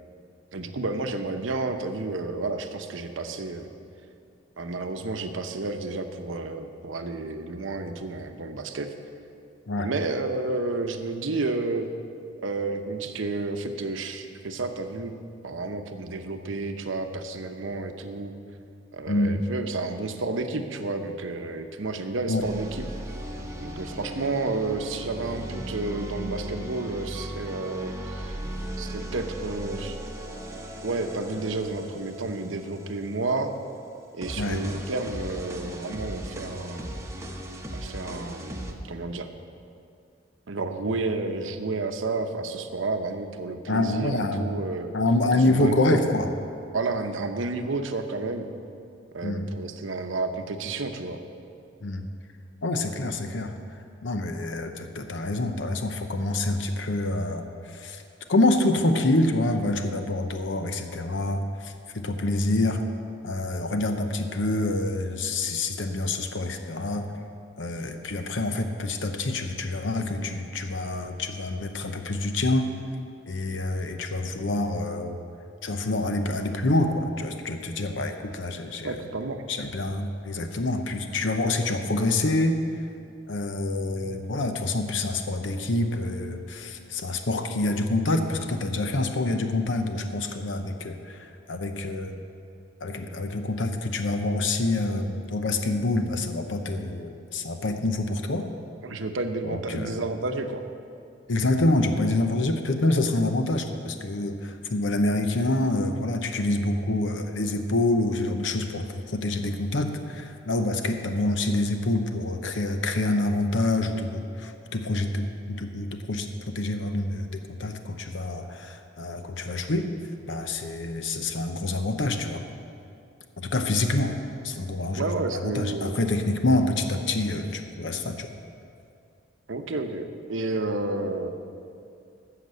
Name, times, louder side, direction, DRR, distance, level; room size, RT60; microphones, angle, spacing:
voice 1, 0.5-3.7 4.6-8.9 9.8-11.9 12.4-15.2 15.4-18.3 18.9-22.9 23.6-28.4 28.8-30.0 30.5-33.5 34.1-36.9 37.7-39.3 40.5-44.9 45.3-46.0 46.7-48.5 49.1-51.2 78.8-79.4 98.8-100.6 125.0-126.0 129.5-131.3, right 3 dB, 90° right, 7 dB, 0.8 m, -31 dB
voice 2, 19.1-19.4 22.3-22.4 34.4-34.6 43.7-44.5 44.9-46.3 49.2-49.5 51.8-52.0 52.6-53.5 54.0-58.0 58.3-62.8 63.2-67.1 67.6-72.7 73.3-75.2 75.6-79.0 79.5-82.6 83.3-92.2 92.8-98.5 99.4-100.0 101.3-119.9 120.3-122.4 123.4-128.3, left 2 dB, 70° left, 6 dB, 0.8 m, -27 dB
sound 1, 22.4-38.7, right 1 dB, 15° right, 0.9 m, -37 dB
13.5 x 5.9 x 7.7 m, 2.5 s
head